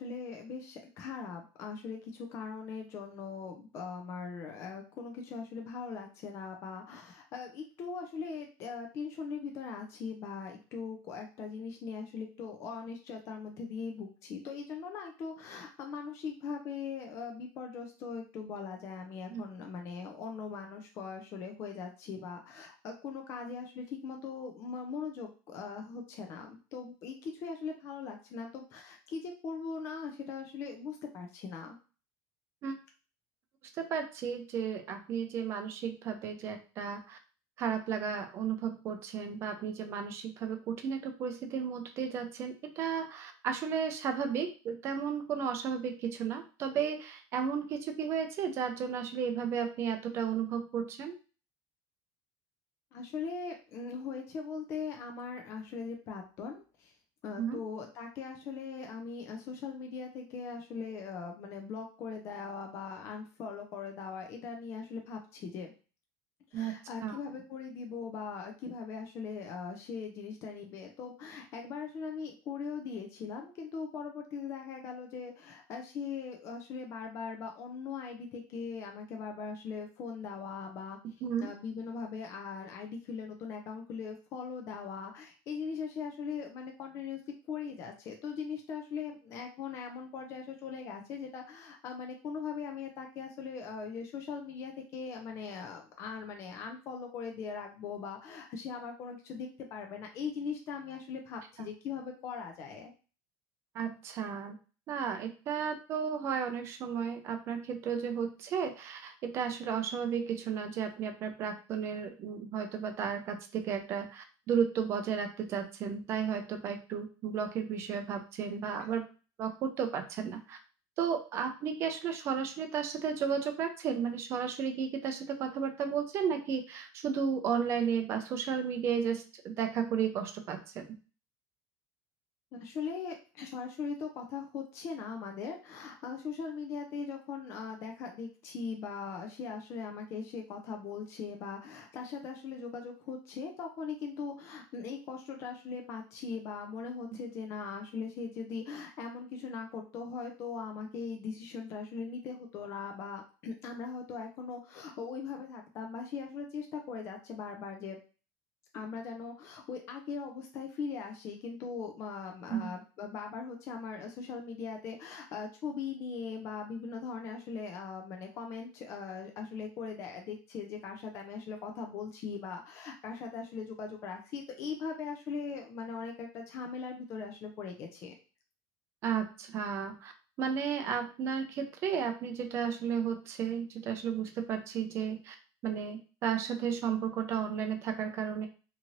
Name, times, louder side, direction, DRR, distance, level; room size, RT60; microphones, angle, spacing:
voice 1, 0.0-31.8 52.9-56.9 57.2-65.7 66.5-81.0 81.4-87.2 87.5-102.9 132.5-158.0 158.7-178.1, left 5 dB, 35° left, 3 dB, 0.4 m, -40 dB
voice 2, 33.8-37.2 37.6-51.2 57.4-57.6 66.5-67.2 81.2-81.5 103.7-104.6 104.9-119.1 119.4-120.6 121.0-130.8 162.5-162.7 179.0-180.1 180.4-185.3 185.6-188.5, right 7 dB, 30° right, 6 dB, 0.4 m, -33 dB
2.7 x 2.5 x 3.0 m, 0.35 s
cardioid pair, 175°, 8 cm